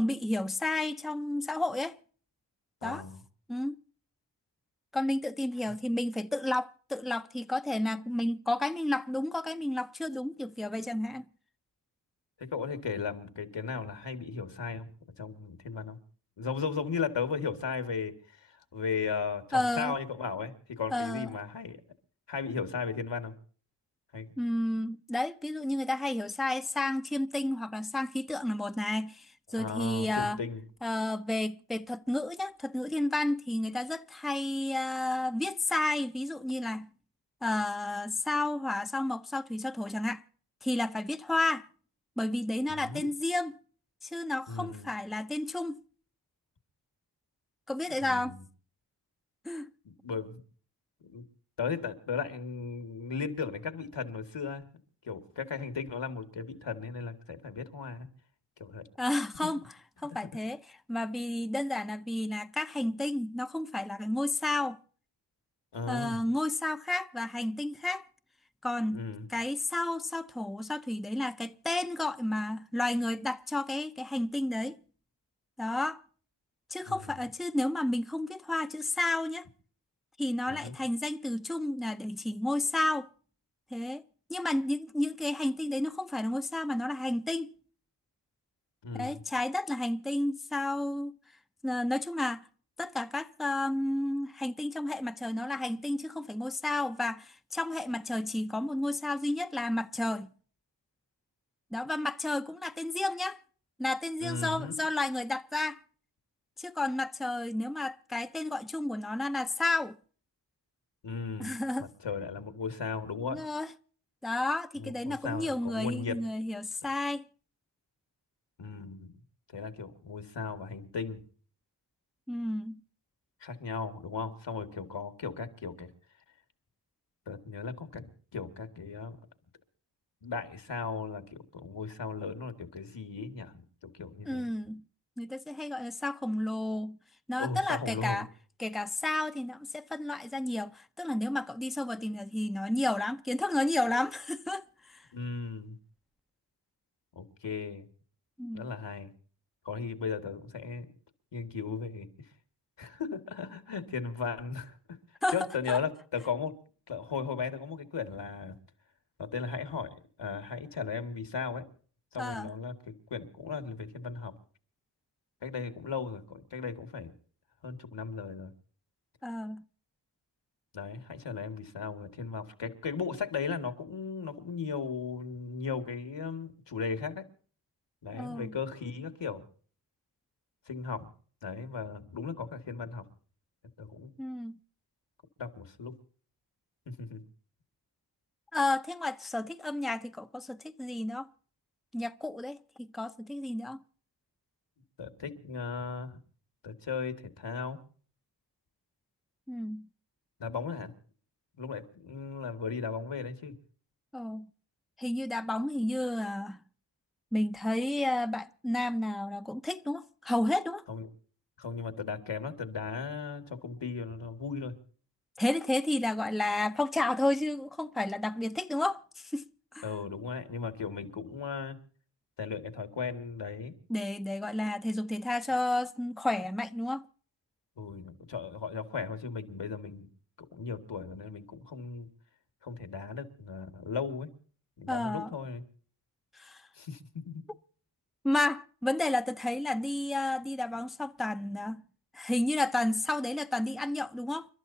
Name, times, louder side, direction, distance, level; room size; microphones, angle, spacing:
voice 1, 0.0-2.0 2.8-3.0 3.5-3.8 4.9-11.2 19.5-19.9 20.9-21.3 24.4-30.4 30.8-36.9 37.4-40.2 40.6-41.7 42.2-43.6 44.0-45.8 47.7-48.4 49.4-49.7 59.0-59.6 60.0-64.8 65.9-68.1 68.6-74.8 75.6-76.0 76.7-79.5 80.2-83.1 83.7-84.0 84.3-87.5 89.0-91.1 91.6-92.4 92.8-100.3 101.7-103.4 103.8-105.8 106.6-110.0 111.4-111.9 113.3-113.7 114.2-117.2 122.3-122.8 134.3-134.8 135.2-137.0 137.3-138.3 138.6-145.0 148.4-148.7 155.2-155.8 162.2-162.5 169.2-169.6 178.1-178.6 184.2-184.6 188.5-191.3 191.9-193.8 199.5-199.9 204.1-204.5 205.0-206.6 207.3-210.8 215.4-219.5 219.7-219.8 223.9-227.0 234.9-235.3 236.3-236.7 238.2-241.8 242.1-244.5, left 1 dB, ahead, 0.6 m, -31 dB
voice 2, 2.8-3.2 12.4-14.9 15.2-16.0 16.4-18.1 18.4-21.8 22.3-23.3 24.1-24.3 29.5-30.6 42.7-43.1 44.5-44.9 48.0-48.4 49.9-50.4 51.0-51.2 51.6-54.7 55.0-58.1 58.6-58.8 65.7-66.2 68.9-69.3 76.9-77.1 80.5-80.8 88.8-89.2 104.2-104.8 111.0-113.4 114.8-116.2 118.6-119.1 119.5-121.2 123.4-125.9 127.3-129.2 130.2-134.5 137.4-138.2 145.1-145.8 147.2-147.9 148.5-149.1 149.6-150.9 151.3-152.3 152.8-155.0 155.3-156.5 156.9-158.5 159.2-161.7 162.1-164.3 165.4-167.1 167.6-168.5 170.7-177.2 178.0-179.4 180.7-181.1 181.4-183.1 183.8-184.1 185.4-185.9 186.9-187.2 195.0-196.1 196.6-197.8 200.4-200.9 201.6-203.5 210.9-211.1 211.6-214.8 219.8-221.8 222.4-223.7 227.8-230.1 230.5-232.1 232.6-234.3 234.8-235.6 236.8-237.4, left 5 dB, 80° left, 2.1 m, -36 dB
30.0 x 12.5 x 2.7 m
wide cardioid pair, 80°, 42 cm